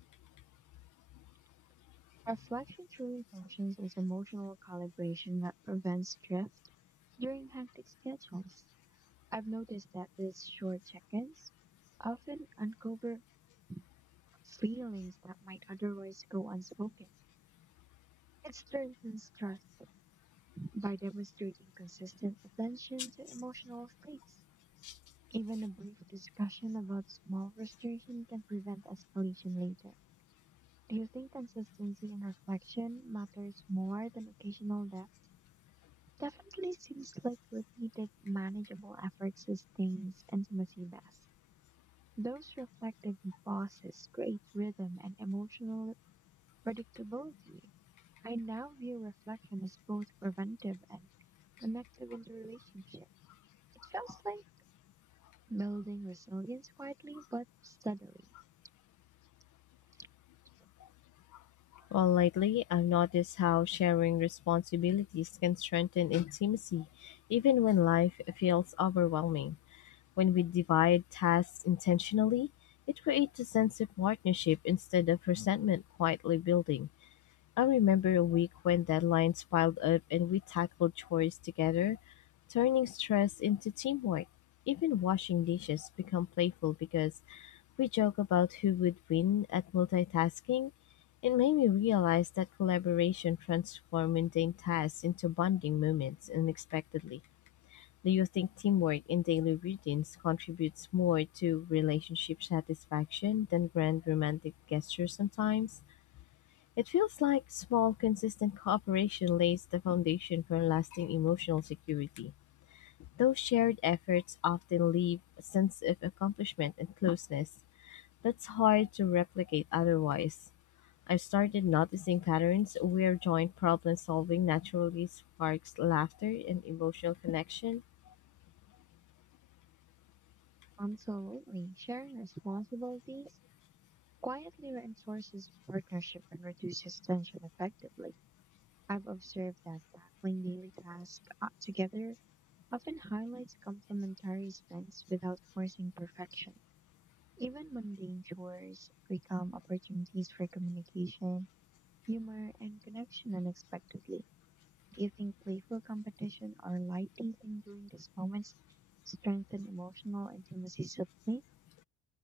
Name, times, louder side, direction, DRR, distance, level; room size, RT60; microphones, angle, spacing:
voice 1, 2.3-6.5 7.2-8.6 9.3-11.5 12.0-13.2 13.7-13.8 14.4-17.1 18.4-19.6 20.6-24.2 25.3-29.9 30.9-35.1 36.2-41.0 42.2-45.9 46.6-47.6 48.2-51.1 51.6-53.0 53.8-54.4 55.5-58.1 130.8-133.3 134.2-137.7 138.0-138.1 138.9-142.2 142.7-146.5 147.4-151.5 152.1-154.2 154.9-158.5 159.1-161.4, right 2 dB, 10° right, 1.4 m, -40 dB
voice 2, 61.9-69.6 70.2-72.5 73.0-76.9 77.6-82.0 82.5-84.2 84.7-87.5 87.8-90.7 91.2-97.2 97.7-102.6 102.9-104.4 104.7-105.7 106.8-112.3 113.2-115.2 115.5-117.5 117.8-120.3 121.1-125.1 125.4-127.8, left 12 dB, 60° left, 1.4 m, -30 dB
open air
cardioid pair, 175°, 34 cm